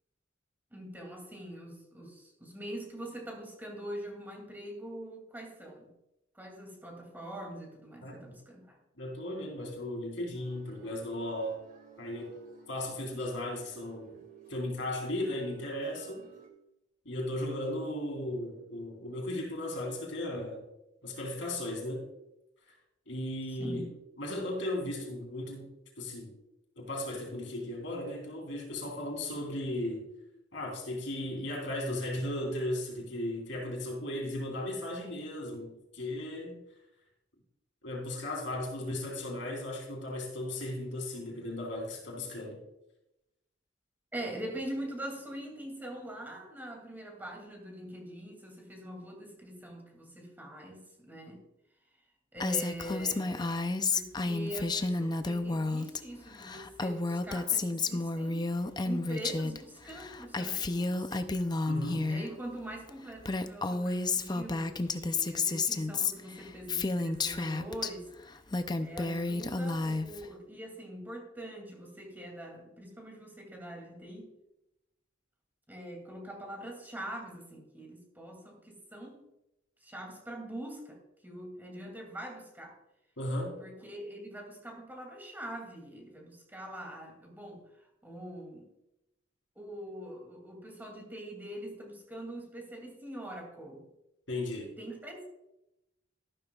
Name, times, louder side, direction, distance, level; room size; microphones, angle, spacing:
voice 1, 0.7-5.9 6.3-8.8 23.6-23.9 44.1-51.4 52.3-53.6 53.9-58.5 58.8-61.3 62.1-68.1 68.8-74.3 75.7-79.2 79.8-82.8 83.6-88.7 89.6-93.9 94.8-95.2, right 1 dB, 10° right, 2.6 m, -43 dB
voice 2, 8.0-8.3 8.9-11.6 12.0-12.4 12.7-14.2 14.5-16.3 17.0-20.7 21.0-22.1 22.7-22.8 23.1-23.9 24.2-26.3 26.8-30.1 30.5-36.6 37.8-42.6 61.7-62.0 83.2-83.6 94.3-94.7, left 1 dB, 75° left, 3.4 m, -36 dB
sound 1, 10.3-16.5, right 10 dB, 45° right, 2.3 m, -55 dB
Female speech woman speaking, 52.4-56.0 56.3-59.6 59.9-62.3 62.9-63.0 63.2-67.9 68.3-70.3, left 3 dB, 20° left, 0.5 m, -31 dB
13.0 x 12.0 x 2.4 m
head